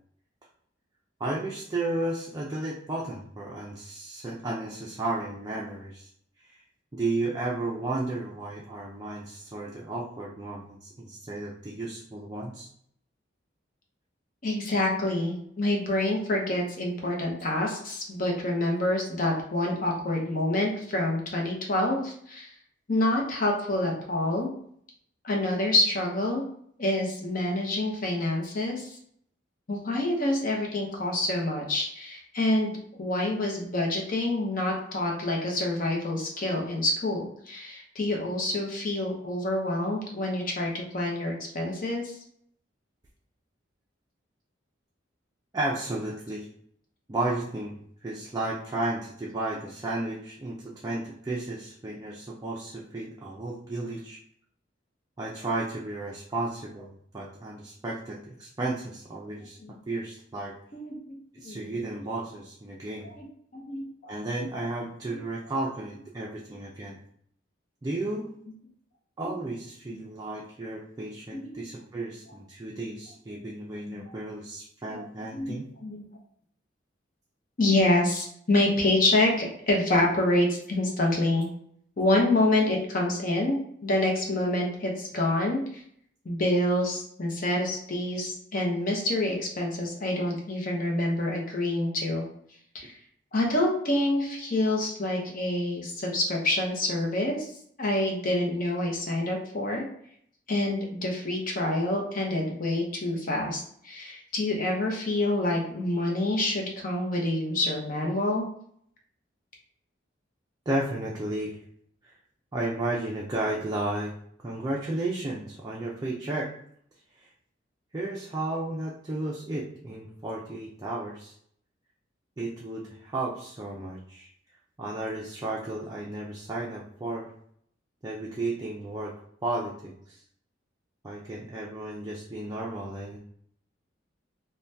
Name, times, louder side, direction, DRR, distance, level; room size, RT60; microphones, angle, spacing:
voice 1, 1.2-6.1 6.4-6.6 6.9-12.7 45.5-46.5 47.1-54.2 55.2-59.6 59.9-60.5 61.3-63.1 64.1-67.0 67.8-68.3 69.2-75.6 110.7-111.6 112.0-112.2 112.5-114.1 114.4-116.5 117.9-121.4 122.4-124.3 124.8-127.3 128.0-129.1 129.4-130.2 131.0-133.2, right 2 dB, 20° right, -4 dB, 0.4 m, -33 dB
voice 2, 14.4-22.5 22.9-24.5 25.2-26.4 26.8-29.0 29.7-42.2 59.6-59.8 60.7-60.9 61.4-61.7 63.0-63.2 63.5-64.1 69.2-69.3 69.9-70.0 71.3-71.6 73.8-74.2 74.9-76.1 77.6-81.5 82.0-85.8 86.2-92.3 92.7-93.0 93.3-97.5 97.8-99.9 100.5-108.4, left 1 dB, 50° left, -1 dB, 0.7 m, -27 dB
2.7 x 2.2 x 3.3 m, 0.65 s
head